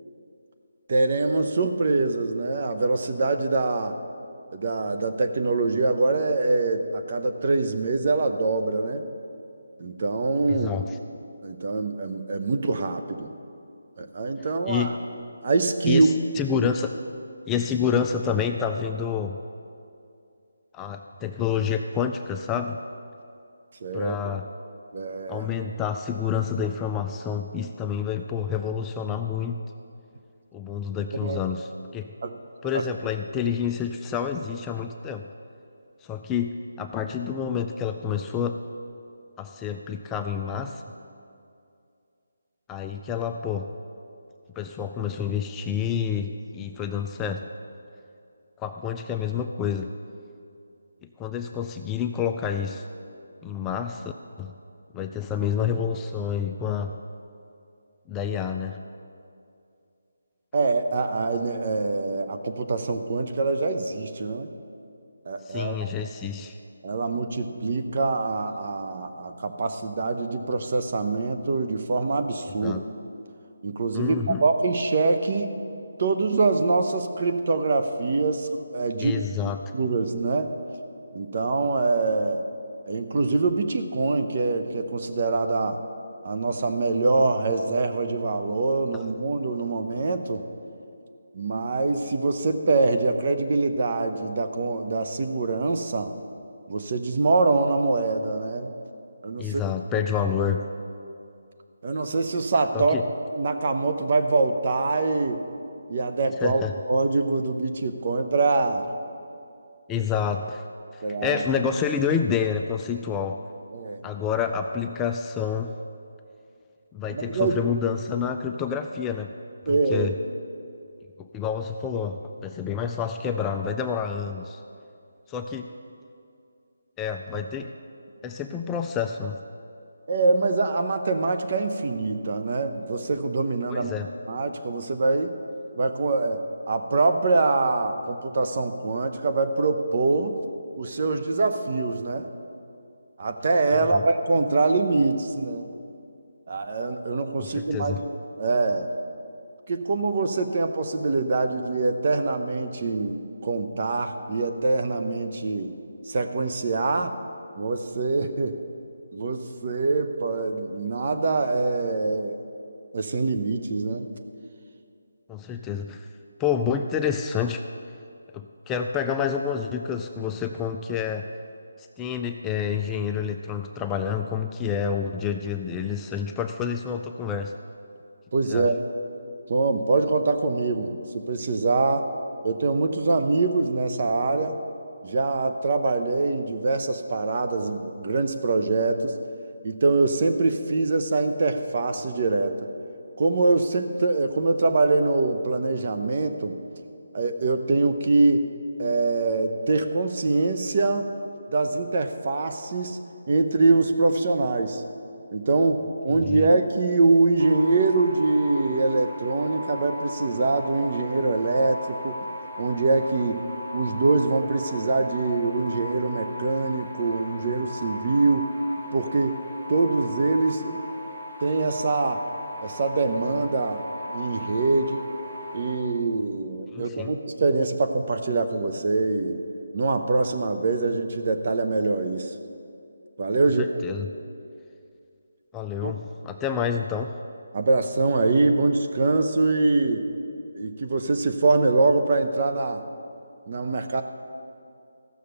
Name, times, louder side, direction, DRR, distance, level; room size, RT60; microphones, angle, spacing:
voice 1, 0.9-4.0 4.5-9.1 9.8-10.7 11.4-13.3 14.0-15.0 15.4-16.1 23.8-24.4 24.9-25.5 31.2-31.4 32.2-32.4 32.7-32.8 60.5-64.5 65.3-65.9 66.8-72.8 73.6-75.5 76.0-79.2 79.5-80.5 81.1-82.4 82.9-85.8 86.2-90.4 91.3-96.1 96.7-98.7 99.2-99.6 101.8-103.0 103.3-105.4 105.9-106.6 106.9-108.9 111.0-111.4 113.7-114.0 117.1-117.6 119.7-120.1 130.1-133.9 134.3-135.3 135.8-140.3 140.8-142.3 143.2-145.7 146.5-148.9 149.7-155.8 156.1-157.1 157.6-158.6 159.1-162.4 162.9-164.1 178.3-178.8 179.5-182.1 182.4-184.6 185.0-189.1 189.6-192.6 193.2-196.6 197.1-198.5 198.8-201.1 201.5-203.0 203.3-204.8 205.3-212.2 212.6-213.4 213.7-218.5 218.9-219.4 219.7-220.8 221.4-222.2 222.6-223.8 224.1-225.0 225.5-229.4 229.7-232.3 233.2-233.7 235.8-235.9 237.5-240.1 240.5-242.8 243.5-244.0, right 3 dB, 45° right, 7 dB, 0.8 m, -24 dB
voice 2, 10.5-10.8 14.7-15.0 15.9-17.0 17.5-19.4 20.7-22.8 23.9-24.4 25.3-29.6 30.5-32.1 32.6-35.3 36.0-38.6 39.4-40.8 42.7-43.7 44.6-47.4 48.6-49.9 51.2-52.8 53.4-54.1 54.4-54.5 54.9-57.0 58.1-58.8 65.5-66.6 72.6-72.8 73.9-74.4 79.0-79.7 99.4-100.7 102.7-103.0 106.4-106.7 109.9-110.6 110.9-113.4 114.0-115.8 116.9-119.3 119.7-120.2 121.2-124.6 125.3-125.7 127.0-127.7 128.2-129.4 133.7-134.1 143.7-144.0 147.4-148.0 165.3-166.1 166.4-167.6 168.3-171.3 171.8-177.6 178.5-178.7 206.1-206.5 226.7-227.1 233.6-234.1 235.5-237.2, left 7 dB, 10° left, 5 dB, 0.3 m, -28 dB
sound 1, 207.4-225.7, left 1 dB, 70° right, 1.7 m, -38 dB
14.5 x 6.5 x 6.8 m, 2.5 s
figure-of-eight pair, 165°, 0 cm